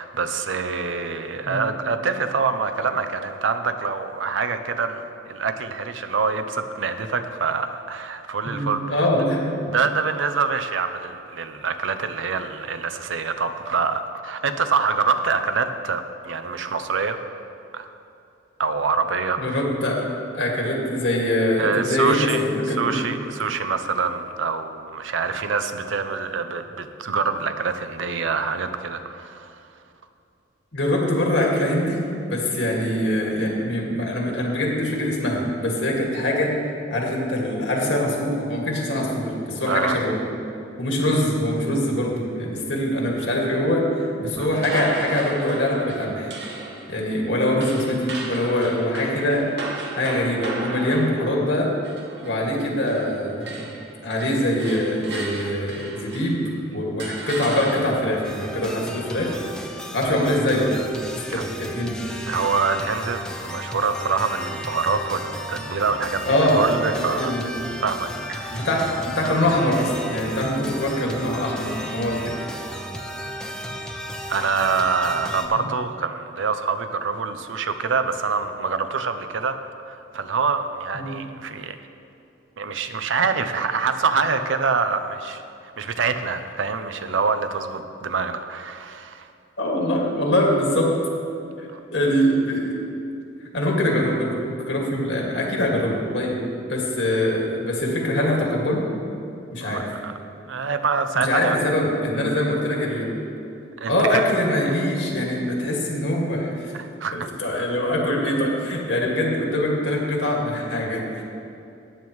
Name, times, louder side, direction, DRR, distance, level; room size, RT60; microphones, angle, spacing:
voice 1, 0.0-9.2 9.7-17.2 17.7-17.9 18.6-19.6 21.6-29.6 39.7-40.0 44.4-44.5 61.3-61.4 62.3-67.3 67.7-68.7 74.3-79.6 79.9-81.8 82.6-85.4 85.8-89.3 91.7-91.8 99.6-101.6 103.8-104.3 104.7-104.8 106.7-107.3, right 5 dB, 85° right, 9 dB, 0.6 m, -25 dB
voice 2, 8.5-9.5 19.4-20.0 20.3-23.0 30.7-32.0 32.3-36.5 36.9-40.2 40.8-46.3 46.9-49.4 50.0-51.7 52.2-53.6 54.0-59.3 59.9-60.7 61.3-62.0 66.2-66.7 66.9-67.5 68.5-72.3 75.6-75.7 80.9-81.2 89.6-90.9 91.6-92.8 93.5-94.4 94.7-96.4 96.7-98.8 99.5-99.8 101.1-103.1 103.9-106.8 107.1-111.2, left 1 dB, 75° left, -2 dB, 2.1 m, -23 dB
sound 1, 44.5-53.1 53.4-56.5 57.0-58.2, right 2 dB, 65° right, 1.4 m, -35 dB
sound 2, 58.2-75.5, equal, 5° left, 0.7 m, -34 dB
14.0 x 9.4 x 3.1 m, 2.6 s
head